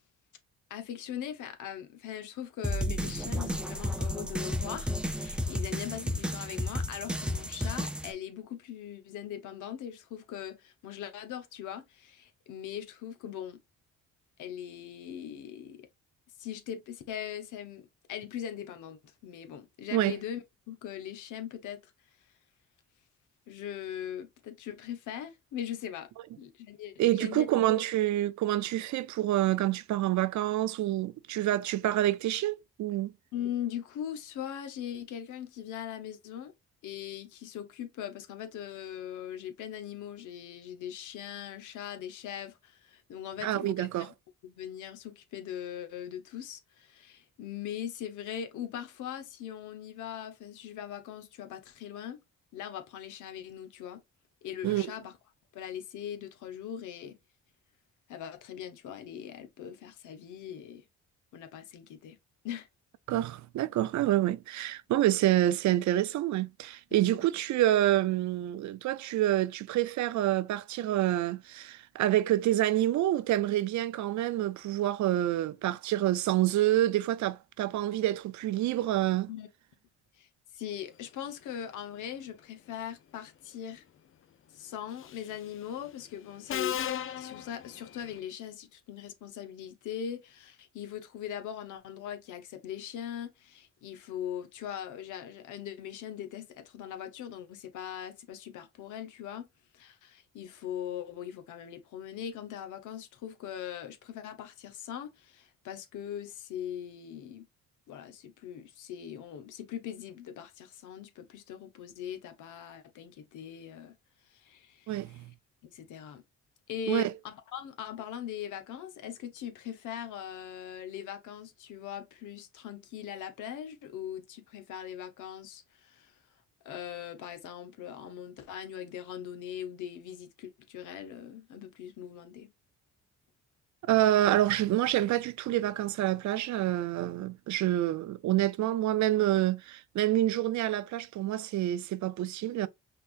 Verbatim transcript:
affectionnés, enfin euh, je trouve que mes chats sont vraiment heureux de me voir, ils aiment bien passer du temps avec moi, alors que mon chat, elle est beaucoup plus indépendante et je trouve que, moi je l'adore, tu vois, mais je trouve que bon, elle est, si j'étais, si elle, si elle, elle est plus indépendante, mais bon, j'aime les Ouais. deux, mais je trouve que les chiens peut-être, je, peut-être je préfère, mais je sais pas, j'aime bien, Et du j'aime coup, bien. comment tu comment tu fais pour, heu, quand tu pars en vacances ou tu vas tu pars avec tes chiens? Ou Mmh, du coup, soit j'ai quelqu'un qui vient à la maison et qui s'occupe, euh, parce qu'en fait, euh, j'ai plein d'animaux, j'ai j'ai des chiens, chats, des chèvres, donc en fait, ah il oui, faut quelqu'un d'accord. pour venir s'occuper de, de tous. Mais c'est vrai, ou parfois, si on y va, enfin, si je vais en vacances, tu vas pas très loin, là, on va prendre les chiens avec nous, tu vois. Et le Mmh. chat, par contre, on peut la laisser deux, trois jours et elle va très bien, tu vois, elle est, elle peut faire sa vie et on n'a pas à s'inquiéter. D'accord, d'accord. Ah ouais, ouais. Bon, mais c'est c'est intéressant, ouais. Et du coup, tu euh, toi, tu, euh, tu préfères euh, partir euh, avec tes animaux ou t'aimerais bien quand même pouvoir euh, partir sans eux? Des fois, t'as t'as pas envie d'être plus libre. euh Si, je pense que en vrai, je préfère partir sans mes animaux parce que bon, c'est sur ça- surtout avec les chiens, c'est toute une responsabilité. Il faut trouver d'abord un endroit qui accepte les chiens. Il faut, tu vois, j'ai- j'ai- un de mes chiens déteste être dans la voiture, donc c'est pas, c'est pas super pour elle, tu vois. Il faut, bon, il faut quand même les promener. Quand t'es en vacances, je trouve que je préfère partir sans parce que c'est voilà, c'est plus c'est on- c'est plus paisible de partir sans. Tu peux plus te reposer, t'as pas à t'inquiéter, euh, Ouais, et cetera. Et ouais. en parlant, en parlant des vacances, est-ce que tu préfères euh, les vacances, tu vois, plus tranquilles à la plage ou tu préfères les vacances, euh, par exemple, en montagne ou avec des randonnées ou des visites culturelles euh, un peu plus mouvementées? Euh, alors je, moi j'aime pas du tout les vacances à la plage. Euh, je honnêtement moi même euh, même une journée à la plage pour moi c'est c'est pas possible.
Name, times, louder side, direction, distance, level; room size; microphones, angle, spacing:
voice 1, 0.7-13.6 14.4-15.9 16.4-21.9 23.5-26.1 26.4-27.5 33.3-36.5 36.8-44.1 44.4-52.2 52.5-54.0 54.4-55.1 55.5-57.2 58.1-60.8 61.3-62.2 62.4-62.7 66.9-67.2 79.3-79.5 80.1-83.8 84.5-99.5 99.7-107.5 107.9-113.9 114.2-115.2 115.6-116.2 116.7-126.2 126.6-132.5, left 10 dB, 85° left, 1.0 m, -40 dB
sound 1, 2.6-8.1, equal, 5° right, 0.6 m, -32 dB
voice 2, 27.0-33.1 43.4-44.1 54.6-54.9 63.1-79.3 114.9-115.3 116.9-117.1 133.9-142.7, right 14 dB, 70° right, 0.5 m, -27 dB
Subway metro underground, 85.0-85.4 86.5-88.2, left 10 dB, 45° left, 0.5 m, -35 dB
5.7 x 3.4 x 2.5 m
cardioid pair, 90°, 30 cm